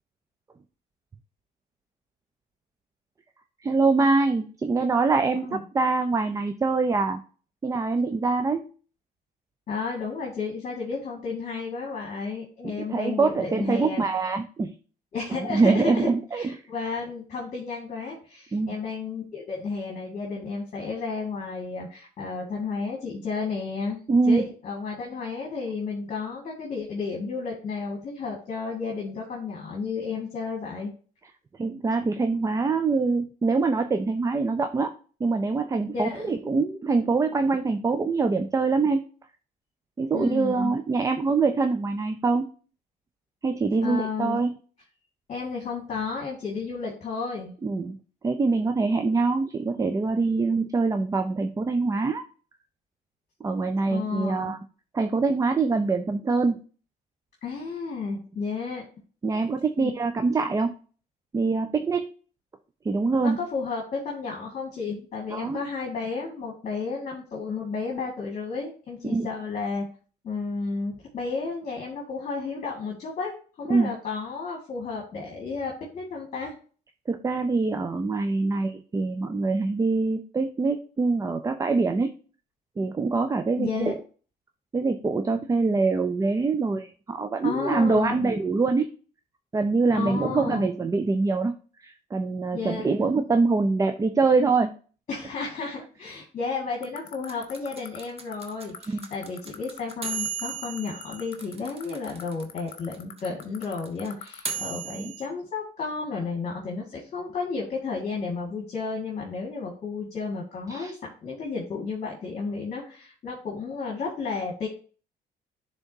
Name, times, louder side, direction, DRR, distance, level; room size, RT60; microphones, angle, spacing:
voice 1, 3.6-7.2 7.6-8.7 12.6-14.7 15.3-16.5 18.5-18.7 24.1-24.4 31.5-34.9 35.2-39.0 40.0-42.5 43.4-44.5 47.6-48.0 48.2-52.2 53.4-54.6 54.9-56.6 59.2-60.7 61.3-62.1 62.8-63.4 65.3-65.6 69.0-69.3 73.7-73.9 77.1-82.1 82.8-84.0 84.7-88.9 89.5-91.6 91.8-94.7 98.9-99.0 104.8-105.1 110.7-111.0, right 4 dB, 20° right, 7 dB, 0.4 m, -24 dB
voice 2, 9.7-14.1 15.1-24.0 24.3-30.9 35.9-36.3 40.1-40.7 43.8-44.4 45.3-47.5 53.9-54.6 57.4-58.8 59.8-59.9 63.2-69.9 70.2-76.5 83.6-83.9 87.4-88.3 89.9-90.7 92.5-92.9 95.1-114.7, left 4 dB, 45° left, -1 dB, 1.8 m, -32 dB
sound 1, 96.8-104.5, left 12 dB, 60° left, 1.0 m, -40 dB
sound 2, 97.3-102.4 102.7-102.8 102.9-105.2, right 6 dB, 35° right, 1.0 m, -35 dB
10.5 x 3.6 x 2.7 m, 0.40 s
cardioid pair, 110°, 17 cm